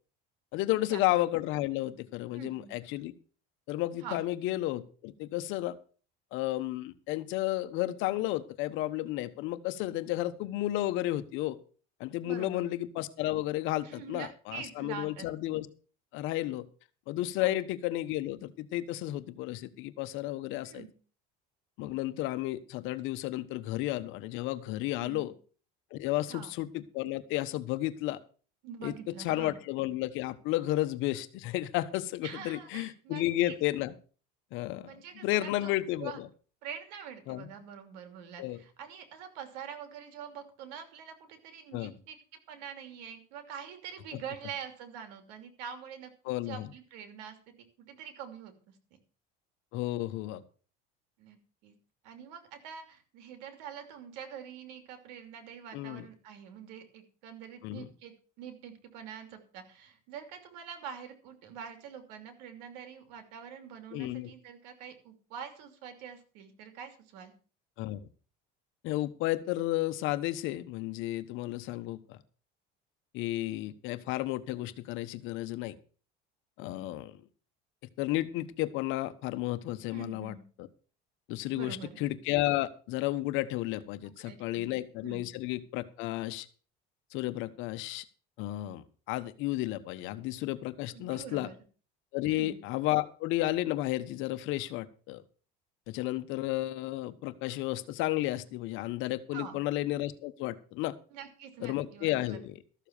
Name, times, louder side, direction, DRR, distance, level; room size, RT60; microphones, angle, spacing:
voice 1, 0.5-3.1 3.7-5.8 6.3-11.6 12.0-15.7 16.1-16.7 17.1-20.8 21.8-25.3 25.9-28.2 28.8-28.9 29.2-33.9 34.5-36.3 37.3-37.5 38.4-38.6 41.7-41.9 46.3-46.7 49.7-50.4 55.7-56.1 57.6-57.9 63.9-64.3 67.8-68.0 68.8-72.2 73.1-75.8 76.6-77.2 78.0-80.3 81.3-86.5 87.1-88.0 88.4-91.5 92.1-95.2 95.9-101.0 101.6-102.6, left 16 dB, 70° left, 12 dB, 1.2 m, -32 dB
voice 2, 2.3-2.8 4.0-4.2 12.2-12.7 13.8-15.3 17.4-17.5 20.6-20.9 25.0-25.3 26.3-26.5 28.6-29.6 32.2-33.6 34.8-35.7 36.0-36.2 36.6-42.2 42.5-46.1 46.4-48.7 51.2-51.7 52.0-67.3 79.9-80.4 81.5-82.0 84.0-84.8 85.0-85.2 90.9-91.5 92.3-92.6 99.3-99.6 101.1-102.5, right 8 dB, 85° right, 7 dB, 2.8 m, -45 dB
13.5 x 7.0 x 6.9 m, 0.39 s
supercardioid pair, 110°, 21 cm